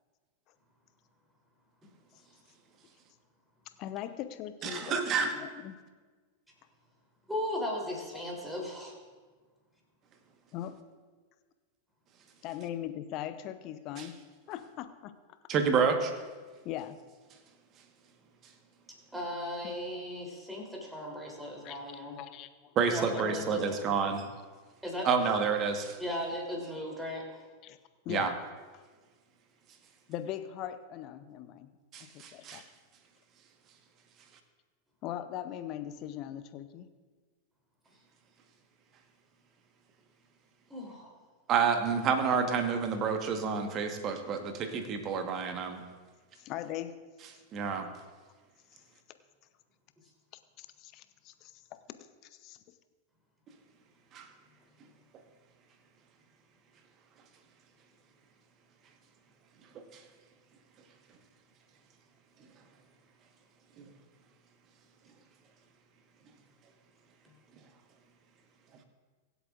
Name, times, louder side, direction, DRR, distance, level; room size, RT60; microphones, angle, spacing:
voice 1, 3.8-5.8 8.1-8.3 10.5-10.8 12.4-14.2 14.5-15.4 16.6-17.0 19.6-19.8 21.6-21.8 22.2-22.7 27.6-27.8 28.0-28.4 28.7-28.8 30.1-31.7 32.0-32.6 35.0-36.9 46.4-46.9 48.7-48.8 49.1-49.2 50.6-52.0 52.2-52.6, left 11 dB, 40° left, 11 dB, 0.7 m, -40 dB
voice 2, 4.6-5.3 14.0-14.1 15.5-16.1 22.7-24.3 25.0-26.0 28.1-28.3 31.9-32.6 41.5-45.8 47.5-47.9 54.1-54.3 59.9-60.0 63.8-63.9, right 6 dB, 30° right, 6 dB, 1.3 m, -29 dB
voice 3, 7.3-8.9 19.1-22.2 22.9-23.8 24.8-25.1 26.0-27.4 40.7-41.1, left 1 dB, 5° right, -2 dB, 3.4 m, -37 dB
24.0 x 8.2 x 2.5 m, 1.4 s
figure-of-eight pair, 90°, 0 cm